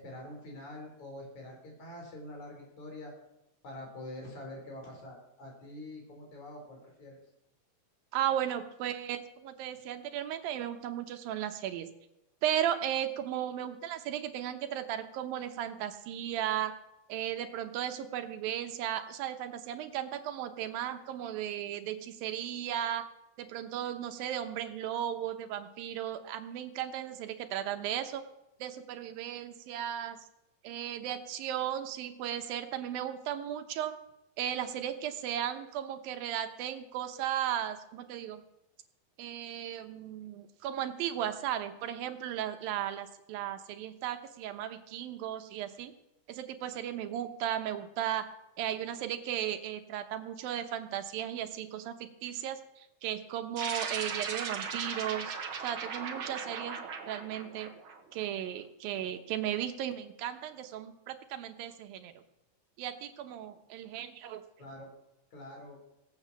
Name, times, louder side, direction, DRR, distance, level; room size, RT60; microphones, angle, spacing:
voice 1, 0.0-3.1 3.6-7.2 64.6-64.9 65.3-65.8, left 1 dB, 55° left, 1 dB, 5.3 m, -45 dB
voice 2, 8.1-11.9 12.4-16.7 17.1-23.1 23.4-28.2 28.6-30.2 30.6-34.0 34.4-38.4 39.2-45.9 46.3-48.3 48.6-57.7 58.1-62.2 62.8-64.4, right 10 dB, 85° right, 8 dB, 2.8 m, -35 dB
sound 1, 53.6-58.3, right 5 dB, 50° right, 1.7 m, -38 dB
17.5 x 8.8 x 7.3 m, 0.88 s
omnidirectional pair, 4.1 m